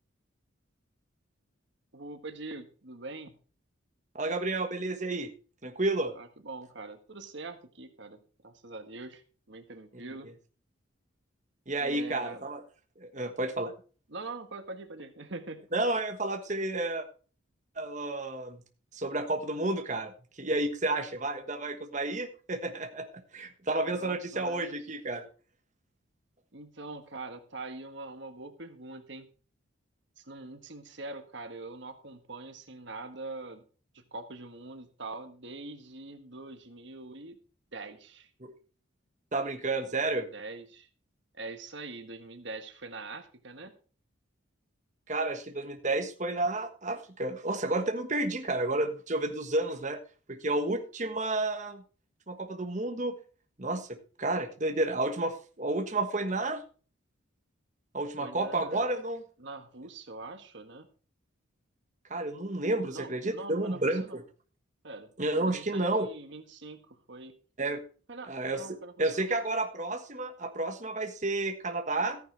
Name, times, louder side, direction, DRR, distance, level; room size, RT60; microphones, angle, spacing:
voice 1, 1.9-3.4 6.1-9.2 9.5-10.3 11.8-12.4 14.1-15.7 24.0-24.8 26.5-29.3 30.2-33.6 33.9-37.4 37.7-38.3 40.1-40.9 41.3-43.7 58.2-58.9 59.4-60.9 62.9-64.2 64.8-65.1 65.4-67.3 68.1-69.3, right 3 dB, 60° right, 7 dB, 1.4 m, -43 dB
voice 2, 4.1-5.3 5.6-6.1 11.7-12.6 13.0-13.7 15.7-17.0 17.8-18.6 18.9-20.1 20.4-25.2 38.4-38.5 39.3-40.3 45.1-50.0 50.3-51.8 52.3-53.2 53.6-56.6 57.9-59.2 62.1-64.2 65.2-66.1 67.6-67.8 68.3-68.6 69.0-72.2, right 2 dB, 35° right, 4 dB, 1.4 m, -31 dB
14.5 x 10.0 x 3.3 m, 0.39 s
head